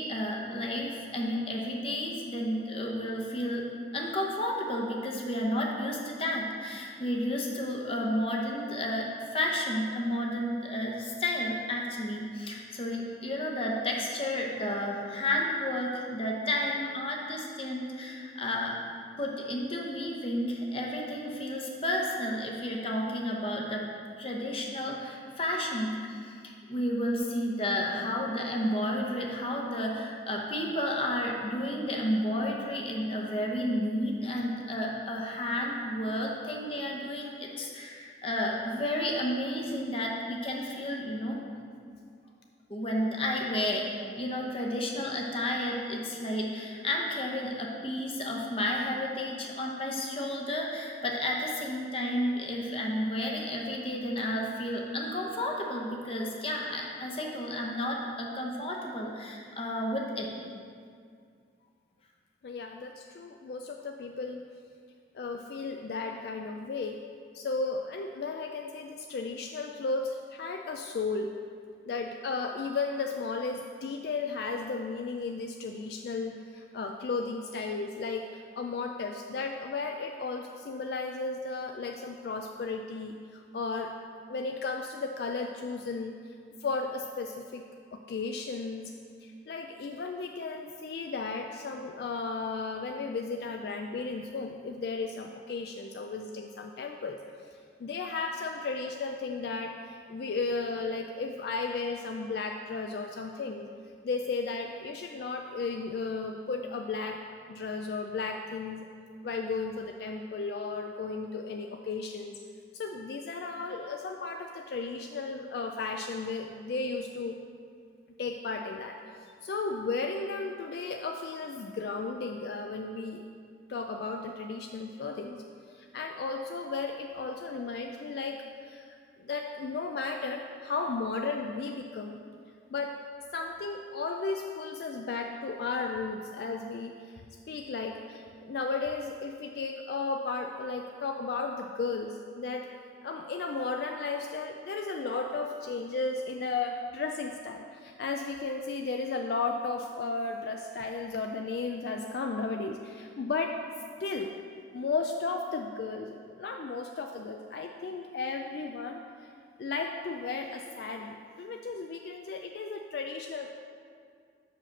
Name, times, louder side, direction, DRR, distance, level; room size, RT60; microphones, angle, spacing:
voice 1, 0.0-3.7 3.9-18.8 19.2-23.8 24.2-41.4 42.7-60.3, left 1 dB, 30° left, -1 dB, 0.9 m, -32 dB
voice 2, 62.4-64.4 65.1-67.0 67.3-71.3 71.9-83.9 84.3-86.2 86.6-87.6 87.9-88.9 89.2-97.5 97.8-103.7 104.0-107.2 107.5-108.9 109.2-112.3 112.7-117.4 118.2-123.3 123.7-132.2 132.7-133.0 133.3-142.7 143.0-153.5 154.0-154.4 154.7-159.3 159.6-163.5, left 4 dB, 60° left, 4 dB, 0.3 m, -34 dB
5.7 x 4.9 x 6.4 m, 2.2 s
head